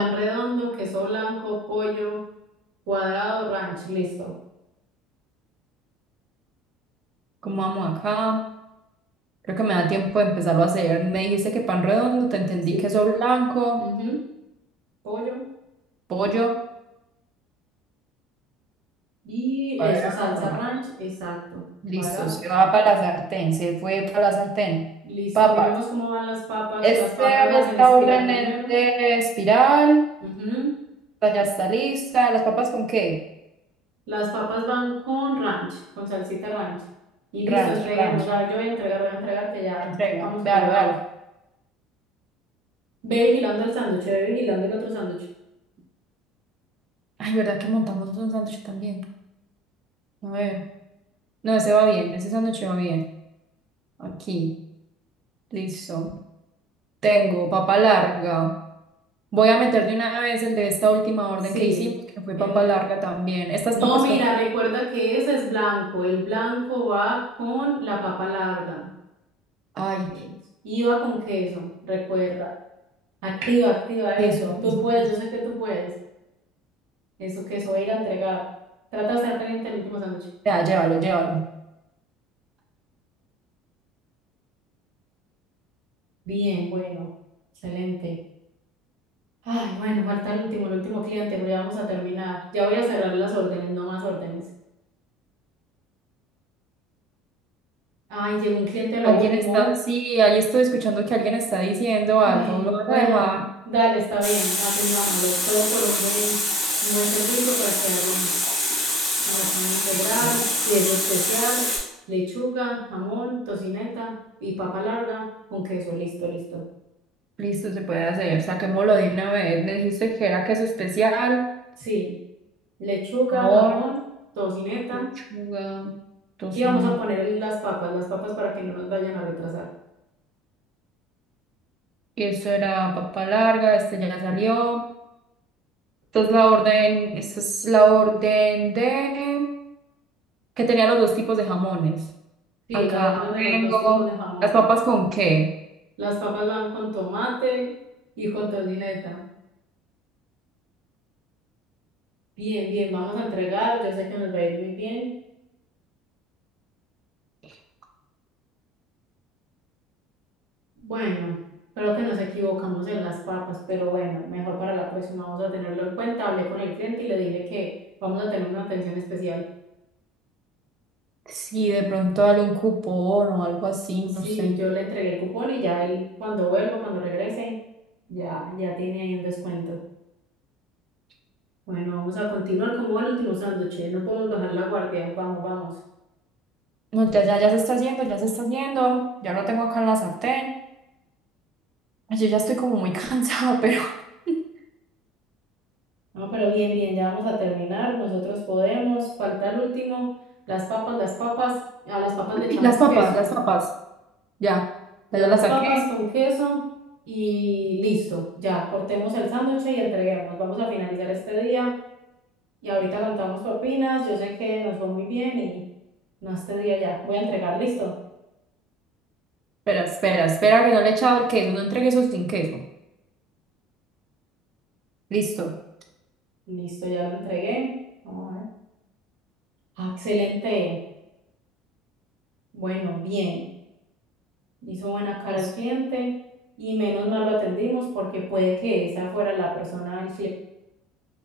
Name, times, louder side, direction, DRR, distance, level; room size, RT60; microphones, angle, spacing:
voice 1, 0.0-2.2 2.9-4.3 12.7-12.9 13.8-14.2 15.0-15.4 19.2-21.7 22.0-22.4 25.0-28.7 30.2-30.7 34.1-36.8 37.3-40.0 40.2-40.9 43.0-45.2 61.5-61.9 62.4-62.8 63.7-68.9 70.1-70.3 70.6-72.5 73.2-75.9 77.2-78.4 78.9-80.3 86.3-87.1 87.6-88.2 89.4-94.4 98.1-99.7 102.2-103.2 103.7-106.4 106.8-108.3 109.3-111.7 112.1-114.1 114.4-115.2 115.5-116.6 121.8-122.2 122.8-124.0 124.4-125.1 126.5-129.6 142.7-144.6 146.0-147.7 148.2-149.2 152.4-155.1 160.8-161.4 161.8-167.7 168.0-169.4 174.0-177.6 178.1-179.8 181.7-185.7 196.1-200.1 200.5-201.5 201.8-203.2 205.1-206.6 207.1-211.7 212.6-215.6 216.2-217.9 226.5-227.7 228.0-228.5 229.8-230.8 232.5-233.5 234.6-236.1 236.6-240.3, right 1 dB, 85° right, -2 dB, 0.7 m, -26 dB
voice 2, 7.4-8.4 9.5-13.8 16.1-16.5 19.8-20.6 21.8-24.9 25.3-25.7 26.8-30.1 31.2-33.2 37.5-38.2 39.8-41.0 47.2-49.0 50.2-50.6 51.4-53.1 54.0-54.6 55.5-56.2 57.0-58.5 59.3-61.9 62.3-64.2 69.8-70.1 74.2-75.0 80.5-81.5 99.0-103.4 110.2-110.3 117.4-121.4 123.3-123.8 124.9-125.0 125.3-125.9 126.4-126.9 132.2-134.8 136.1-139.5 140.6-142.1 142.7-144.1 144.4-145.5 171.3-174.6 186.9-190.5 192.1-193.9 194.3-194.4 202.5-203.6 204.4-204.6 205.1-205.8 219.7-222.6 225.1-225.6 235.3-235.4, right 4 dB, 35° right, 3 dB, 0.4 m, -21 dB
Water tap faucet, 104.2-111.8, left 1 dB, 10° left, 0.6 m, -24 dB
2.7 x 2.0 x 2.4 m, 0.87 s
cardioid pair, 150°, 0 cm